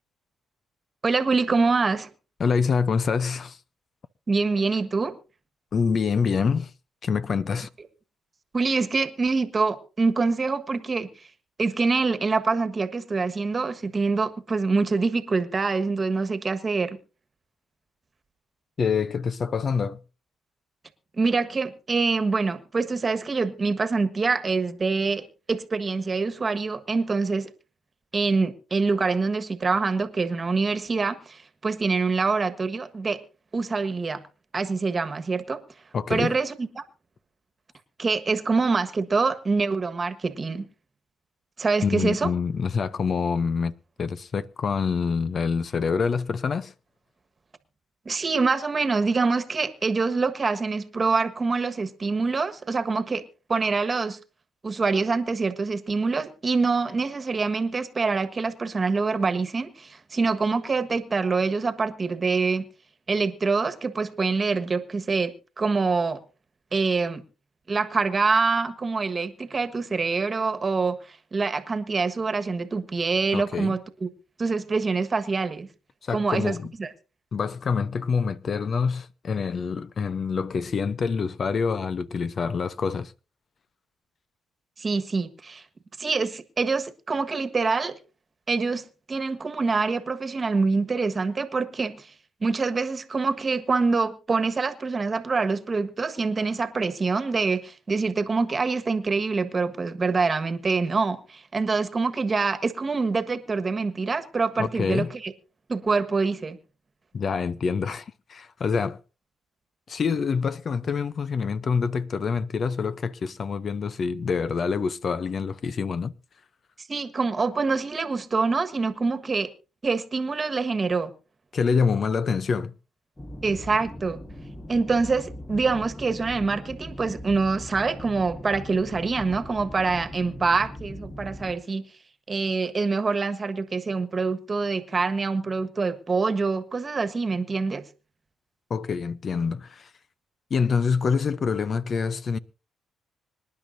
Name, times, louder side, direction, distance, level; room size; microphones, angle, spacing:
voice 1, 1.0-2.1 4.3-5.1 8.5-11.1 11.6-17.0 21.2-27.5 28.1-33.2 33.5-34.2 34.5-35.6 36.1-36.8 38.0-40.7 41.6-42.3 48.0-53.2 53.5-54.2 54.6-62.6 63.1-66.2 66.7-67.2 67.7-74.1 74.4-75.7 76.1-76.9 84.8-85.6 86.0-87.9 88.5-92.1 92.4-105.3 105.7-106.6 116.9-119.5 119.8-121.1 123.4-124.2 124.7-131.8 132.3-137.8, right 4 dB, 30° right, 1.5 m, -25 dB
voice 2, 2.4-3.6 5.7-6.7 7.0-7.7 18.8-20.0 35.9-36.3 41.8-43.7 44.0-46.7 73.3-73.8 76.0-76.7 77.3-83.1 104.6-105.1 107.1-109.0 109.9-116.1 121.5-122.7 138.7-139.9 140.5-142.4, left 5 dB, 45° left, 0.6 m, -26 dB
sound 1, 123.2-131.5, equal, 15° left, 1.6 m, -40 dB
25.5 x 10.5 x 2.7 m
cardioid pair, 90°, 0 cm